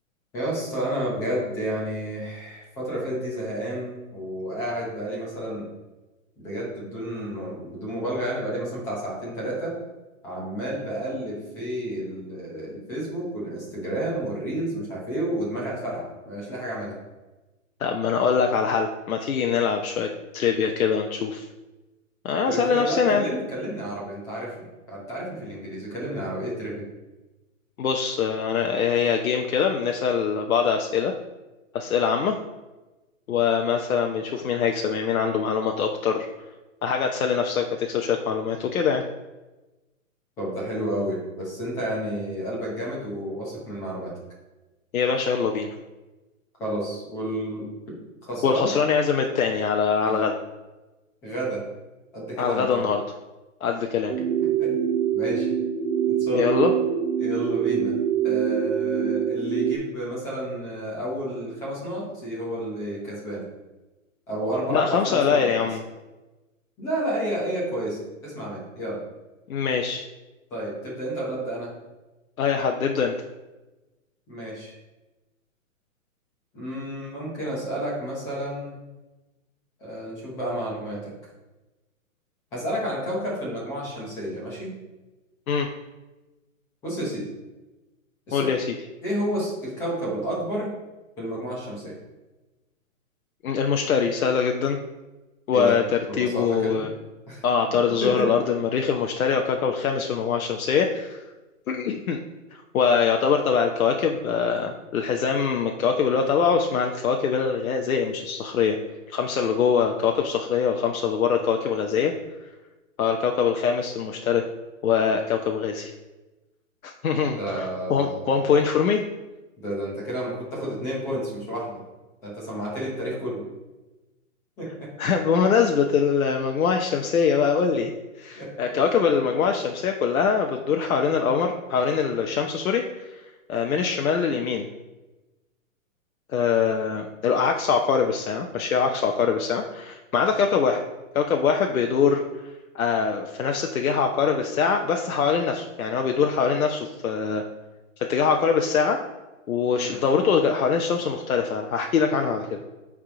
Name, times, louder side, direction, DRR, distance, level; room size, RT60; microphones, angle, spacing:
voice 1, 0.3-5.7 6.4-9.8 10.2-17.0 22.5-26.9 40.4-44.1 46.6-48.0 48.2-48.8 50.0-50.2 51.2-51.6 52.1-52.9 54.6-54.7 55.1-55.5 56.1-56.5 57.2-58.0 58.2-63.4 64.3-65.7 66.8-69.0 70.5-71.7 74.3-74.7 76.5-78.8 79.8-81.1 82.5-84.8 86.8-87.2 88.3-88.5 89.0-90.7 91.2-92.0 95.5-95.8 96.1-96.9 97.3-97.4 97.9-98.3 117.4-118.3 119.6-121.8 122.2-123.5 124.6-124.9 128.4-128.8 149.8-150.0, right 1 dB, 5° left, -5 dB, 0.8 m, -31 dB
voice 2, 17.8-21.5 22.2-23.2 27.8-31.1 31.7-32.4 33.3-36.3 36.8-39.0 44.9-45.7 48.4-50.4 52.4-53.0 53.6-54.1 56.3-56.7 64.7-65.8 69.5-70.1 72.4-73.1 85.5-85.7 88.3-88.7 93.4-94.8 95.5-96.9 97.4-101.2 101.7-102.2 102.7-108.8 109.1-112.1 113.0-114.4 114.8-115.9 116.8-119.0 125.0-127.9 128.2-133.2 133.5-134.7 136.3-140.8 141.1-142.2 142.7-147.4 148.0-149.0 149.5-152.7, left 6 dB, 85° left, 3 dB, 0.8 m, -23 dB
sound 1, 54.1-59.8, right 8 dB, 80° right, 0.8 m, -24 dB
9.3 x 3.6 x 3.7 m, 1.1 s
hypercardioid pair, 175°, 41 cm